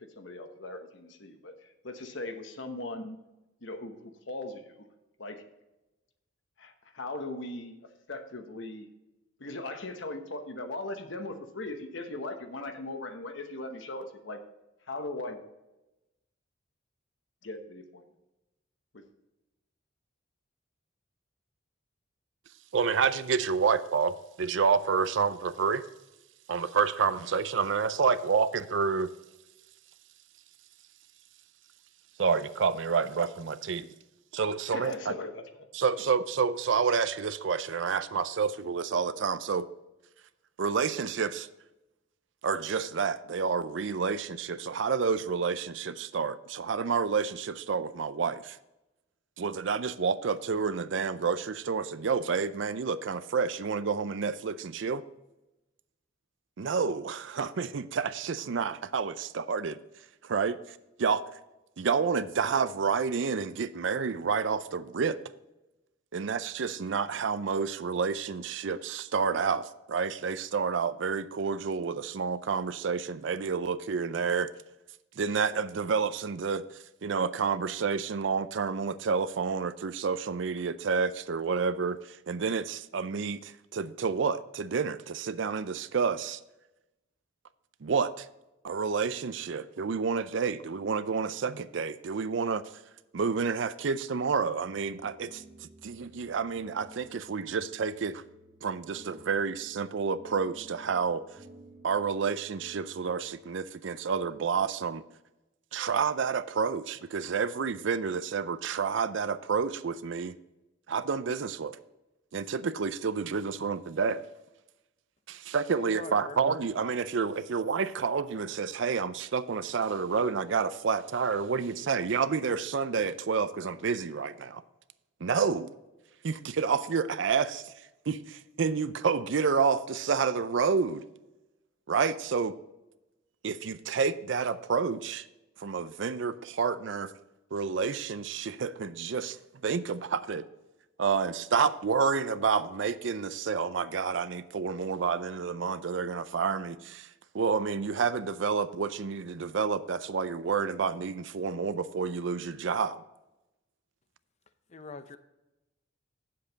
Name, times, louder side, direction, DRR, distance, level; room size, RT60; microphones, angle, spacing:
voice 1, 0.2-3.2 3.6-4.8 5.2-5.4 6.6-7.8 8.1-8.9 9.4-14.4 14.9-15.4 17.4-18.0 18.9-19.1 34.7-35.7, left 2 dB, 70° left, 6 dB, 1.1 m, -39 dB
voice 2, 22.7-25.9 26.5-29.1 32.2-33.9 34.3-35.1 35.7-39.7 40.6-41.5 42.4-48.6 49.4-55.0 56.6-59.8 60.2-61.2 61.8-65.2 66.1-74.5 75.2-76.6 77.0-86.4 87.8-88.3 88.6-92.6 93.1-98.2 98.6-101.2 101.8-105.0 105.7-110.4 110.9-111.8 112.3-114.2 115.3-124.6 125.2-125.7 126.2-127.7 128.1-131.0 131.9-132.5 133.4-135.3 135.6-137.1 137.5-139.4 139.6-140.5 141.0-153.0, right 5 dB, 70° right, 14 dB, 0.5 m, -29 dB
sound 1, 94.7-103.2, right 1 dB, 35° right, 1.1 m, -54 dB
voice 3, 115.7-116.4 154.7-155.2, left 3 dB, 35° left, 11 dB, 0.6 m, -43 dB
8.9 x 7.5 x 3.9 m, 0.98 s
head